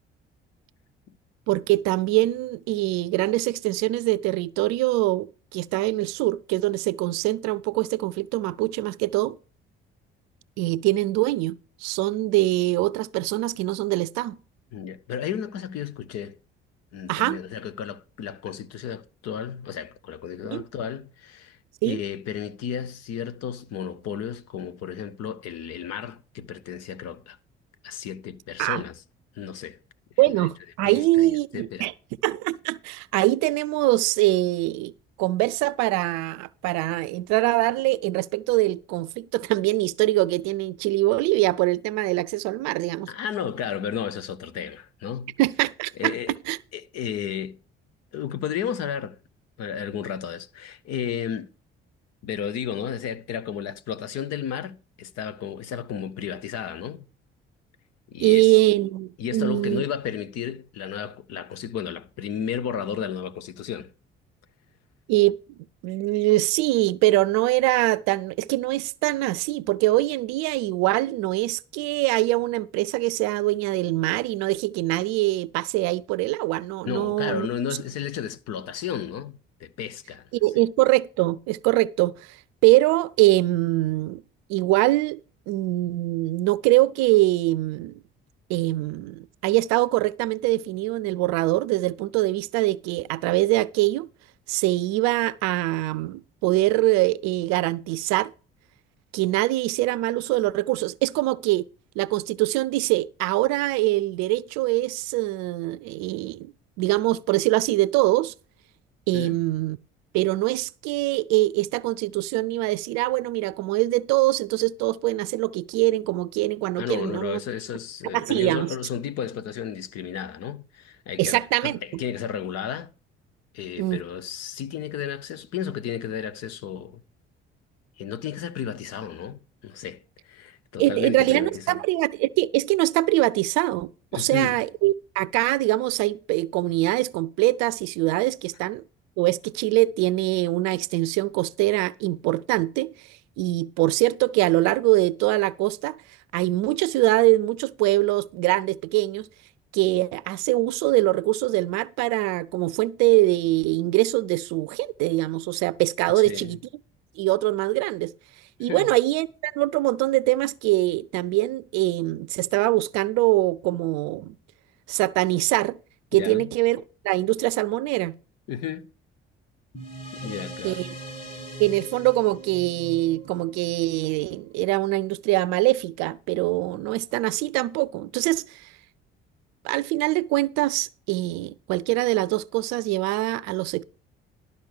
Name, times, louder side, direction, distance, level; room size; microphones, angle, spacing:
voice 1, 1.5-9.4 10.6-11.6 11.8-14.4 17.1-17.4 20.5-20.6 21.8-22.0 28.6-28.8 30.2-31.9 32.2-34.9 35.2-43.1 45.4-46.2 46.5-46.6 58.2-59.8 65.1-65.4 65.8-77.5 80.3-82.4 82.6-84.2 84.5-85.2 85.5-88.0 88.5-94.1 94.5-98.3 99.1-101.6 102.0-106.5 106.8-108.3 109.1-109.8 110.1-117.4 118.1-118.7 121.2-122.0 123.8-124.0 130.8-138.8 139.2-142.9 143.4-146.0 146.3-149.3 149.7-156.6 157.2-158.1 158.6-164.3 164.9-165.8 166.1-168.2 170.6-170.9 171.6-178.7 179.6-183.8, right 18 dB, 65° right, 0.5 m, -23 dB
voice 2, 14.7-16.3 16.9-21.6 21.8-27.4 27.8-29.0 29.4-29.8 30.4-30.5 30.8-31.9 43.1-45.4 46.0-46.3 46.7-47.6 48.1-49.2 49.6-51.5 52.2-57.1 58.1-58.6 59.2-63.9 76.9-80.3 109.1-109.4 116.8-122.9 123.5-127.0 128.0-131.8 134.1-134.6 156.2-156.5 158.6-158.9 166.1-166.5 168.5-168.9 170.2-170.8, left 8 dB, 55° left, 0.9 m, -33 dB
sound 1, 169.7-174.6, right 1 dB, 20° left, 2.6 m, -40 dB
12.0 x 5.2 x 6.5 m
figure-of-eight pair, 50°, 30 cm